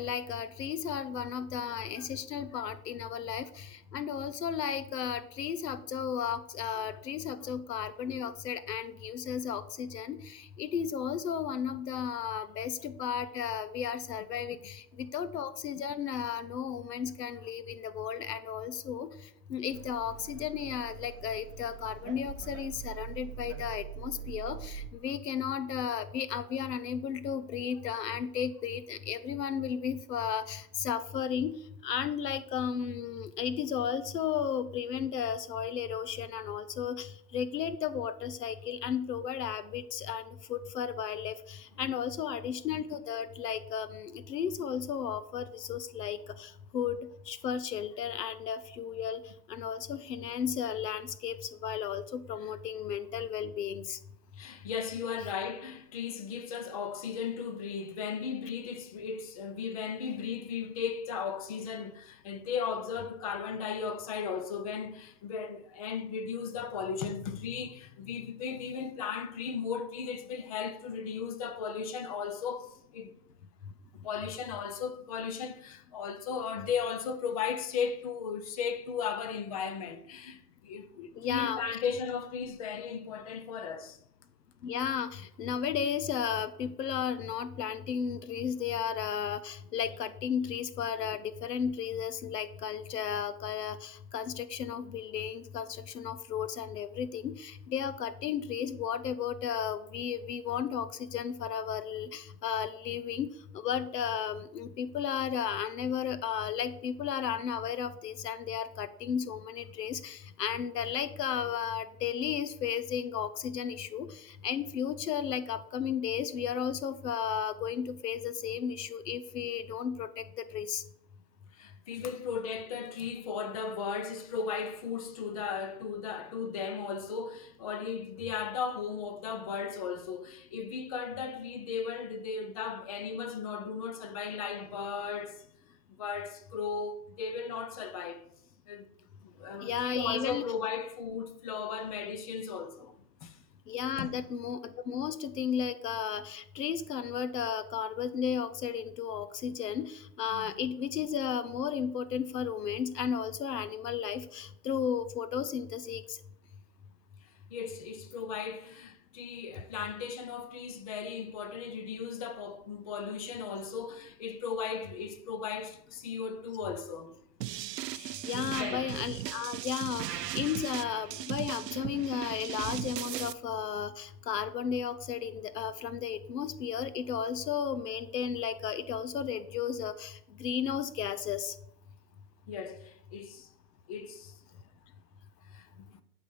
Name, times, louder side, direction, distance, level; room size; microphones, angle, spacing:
voice 1, 0.0-49.2 49.5-54.0 81.1-81.6 84.6-120.8 139.6-140.4 143.7-156.2 167.9-181.5, left 8 dB, 75° left, 0.9 m, -34 dB
sound 1, 19.7-24.9, right 8 dB, 15° right, 0.7 m, -43 dB
voice 2, 54.4-73.1 74.0-84.0 121.5-135.4 136.0-138.2 138.7-138.9 139.2-142.9 143.2-143.4 144.0-144.1 150.3-150.5 157.2-167.1 168.3-168.9 182.5-183.5 183.9-184.4 185.5-186.0, left 6 dB, 25° left, 0.5 m, -36 dB
sound 2, 167.4-173.3, right 12 dB, 75° right, 0.7 m, -37 dB
12.0 x 4.2 x 6.9 m
hypercardioid pair, 150°, 49 cm